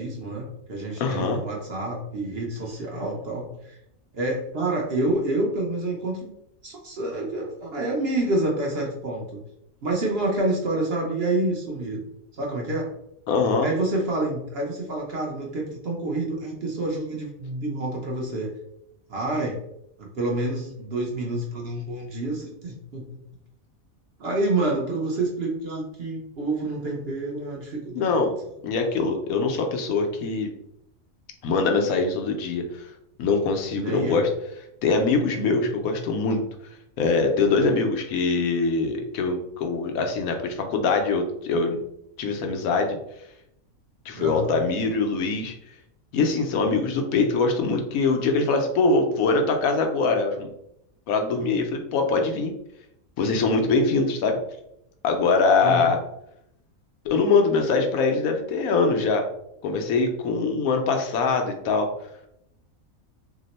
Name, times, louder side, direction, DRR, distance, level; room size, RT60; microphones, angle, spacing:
voice 1, 0.0-3.8 4.1-6.3 6.6-9.4 9.8-12.1 12.3-12.9 13.6-18.5 19.1-19.6 20.0-23.2 24.2-28.1 33.7-34.3 44.2-44.5 55.6-55.9, right 2 dB, 55° right, -1 dB, 0.8 m, -28 dB
voice 2, 1.0-1.4 13.3-13.7 27.9-28.3 28.6-30.5 31.4-32.6 33.2-34.3 34.8-36.4 37.0-41.8 42.2-43.0 44.1-45.5 46.1-50.5 51.1-52.5 53.2-54.4 55.0-56.0 57.0-59.2 59.6-61.9, left 4 dB, 80° left, 4 dB, 1.0 m, -23 dB
2.9 x 2.0 x 3.9 m, 0.78 s
omnidirectional pair, 1.5 m